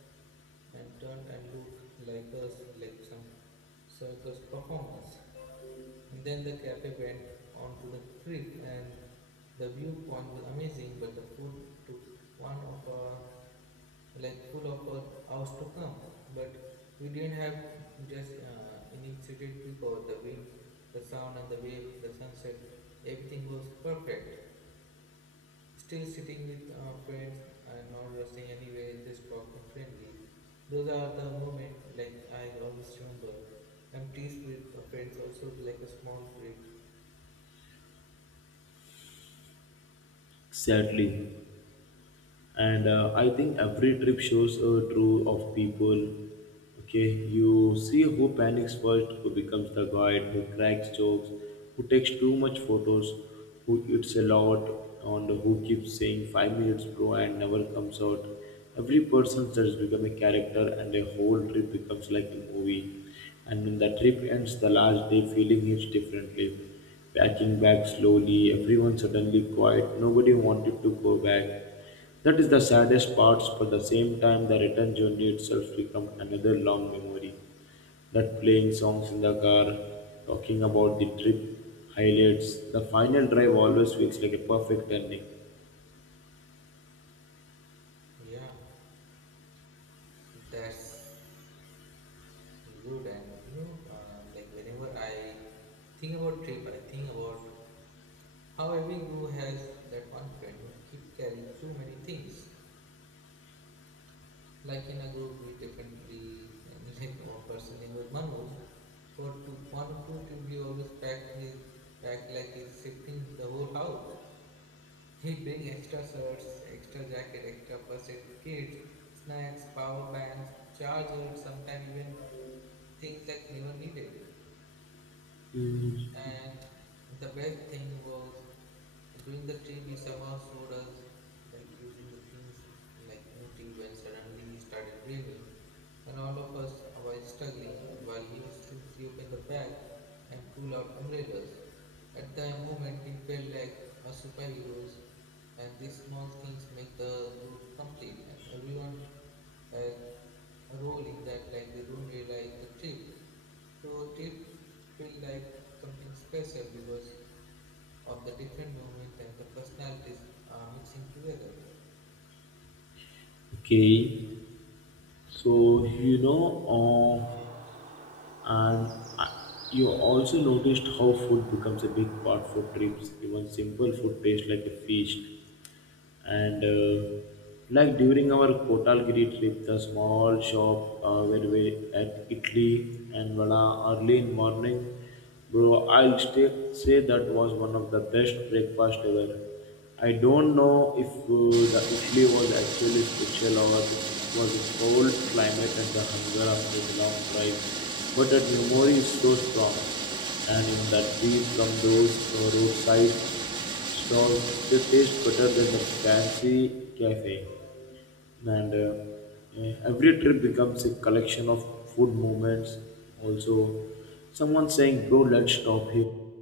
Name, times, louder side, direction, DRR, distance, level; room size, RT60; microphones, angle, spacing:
voice 1, 0.7-3.3 3.9-5.3 6.1-9.0 9.6-12.0 12.4-13.2 14.1-16.6 17.0-20.5 20.9-22.6 23.0-24.3 25.9-27.4 27.6-30.2 30.7-33.4 33.9-36.6 88.2-88.6 90.3-91.1 92.7-95.4 96.0-97.4 98.5-102.5 104.6-108.6 109.2-111.6 112.0-118.8 119.3-122.2 123.0-124.2 126.1-126.7 127.1-128.4 129.1-131.0 131.4-132.6 133.0-135.5 136.1-139.8 140.3-141.6 142.1-143.8 144.0-145.0 145.6-149.0 149.7-150.0 150.7-153.0 153.8-154.4 155.0-155.5 155.8-157.1 158.0-161.5 165.0-165.4 167.4-167.5, right 1 dB, 70° right, -2 dB, 4.2 m, -41 dB
voice 2, 5.4-5.7 40.5-41.1 42.6-46.1 46.9-51.2 51.9-53.1 53.7-54.6 55.0-58.2 58.8-62.8 63.2-66.5 67.1-71.4 72.2-75.6 75.9-77.3 78.1-79.7 80.3-81.4 82.0-85.2 122.2-122.4 125.5-126.0 130.0-130.1 137.7-137.8 163.7-164.1 165.3-167.2 168.4-168.9 169.2-169.3 169.7-172.9 173.2-174.6 174.9-175.2 176.3-177.0 177.7-182.1 182.4-182.8 183.1-184.9 185.5-186.5 186.8-189.3 190.0-194.0 194.3-197.5 198.2-200.2 200.5-203.1 203.9-206.7 207.0-207.9 208.4-208.9 209.5-210.7 211.0-211.6 212.0-212.7 213.2-213.7 214.4-216.0, left 2 dB, 75° left, 6 dB, 1.8 m, -25 dB
Bird, 167.2-172.9, right 4 dB, 40° right, 3.4 m, -45 dB
sound 1, 191.5-206.4, right 4 dB, 25° right, 1.7 m, -33 dB
30.0 x 17.5 x 9.2 m, 1.5 s
head